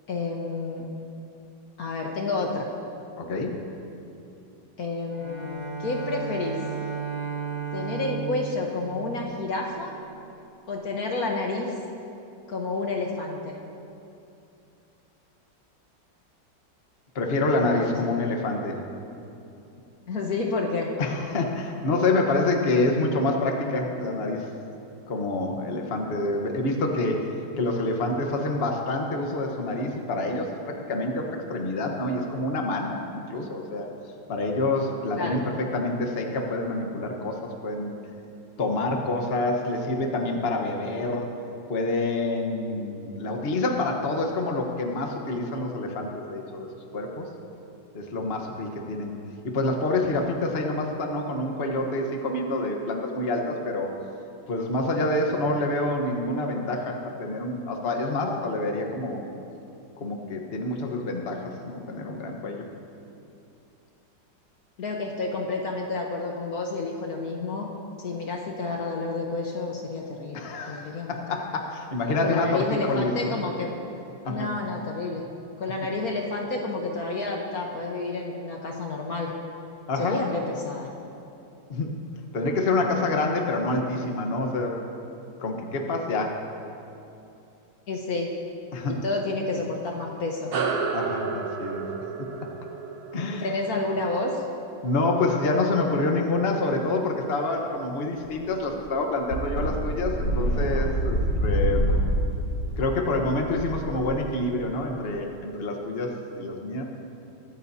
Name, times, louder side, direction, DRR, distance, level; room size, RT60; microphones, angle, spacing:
voice 1, 0.1-0.8 1.8-2.7 4.8-5.5 5.8-6.6 7.7-9.9 10.7-11.7 12.5-13.5 17.6-17.8 20.1-20.9 35.2-35.4 64.8-67.7 68.0-71.2 72.2-73.7 74.3-75.3 75.6-79.3 80.0-80.9 87.9-88.3 88.9-90.5 93.4-94.4, left 3 dB, 60° left, 0 dB, 1.5 m, -30 dB
voice 2, 3.2-3.6 17.1-18.8 21.0-24.5 25.1-27.3 27.5-33.9 34.3-38.0 38.6-41.3 41.7-46.7 46.9-47.3 47.9-49.2 49.4-53.9 54.5-59.2 60.0-62.6 70.3-73.4 74.2-74.5 79.9-80.3 81.7-82.0 82.3-84.9 85.4-86.4 88.7-89.0 90.9-91.9 92.2-92.3 93.1-93.5 94.8-101.9 102.8-106.8, left 2 dB, 35° left, 2 dB, 1.4 m, -27 dB
Bowed string instrument, 5.1-10.0, right 6 dB, 80° right, 2.4 m, -34 dB
sound 1, 90.5-95.3, right 5 dB, 60° right, 1.4 m, -32 dB
sound 2, 98.3-98.4 98.7-98.8 99.3-104.5, right 1 dB, 85° left, 4.6 m, -26 dB
23.5 x 14.0 x 2.8 m, 2.8 s
omnidirectional pair, 1.9 m